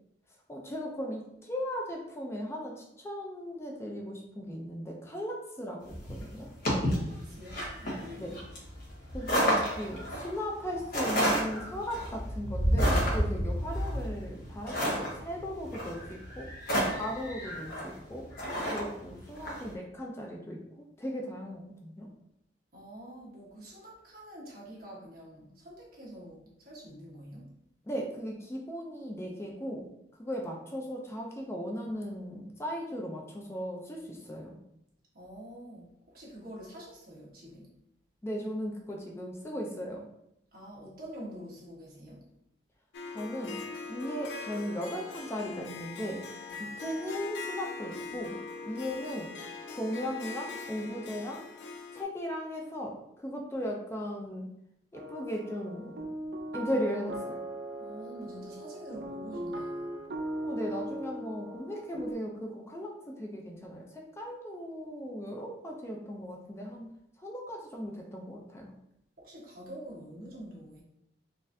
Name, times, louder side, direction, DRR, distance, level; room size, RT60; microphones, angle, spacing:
voice 1, 0.5-6.5 8.2-8.4 9.1-16.5 16.9-18.3 18.7-22.1 27.9-29.9 30.2-34.6 38.2-40.0 43.1-43.6 43.9-46.2 46.6-49.3 49.7-51.5 51.9-54.5 54.9-56.1 56.5-57.5 60.4-66.9 67.2-68.7, equal, 15° left, 0 dB, 0.4 m, -37 dB
sound 1, 5.9-19.6, equal, 55° left, 1.1 m, -31 dB
voice 2, 6.8-8.4 22.7-27.5 35.1-37.7 40.5-42.3 46.5-46.6 57.8-60.0 69.2-70.8, equal, 55° right, -4 dB, 1.2 m, -46 dB
Harp, 42.9-52.0, left 4 dB, 80° left, 0.4 m, -42 dB
sound 2, 54.9-62.1, right 1 dB, 75° right, 0.4 m, -39 dB
4.0 x 2.5 x 2.6 m, 0.79 s
head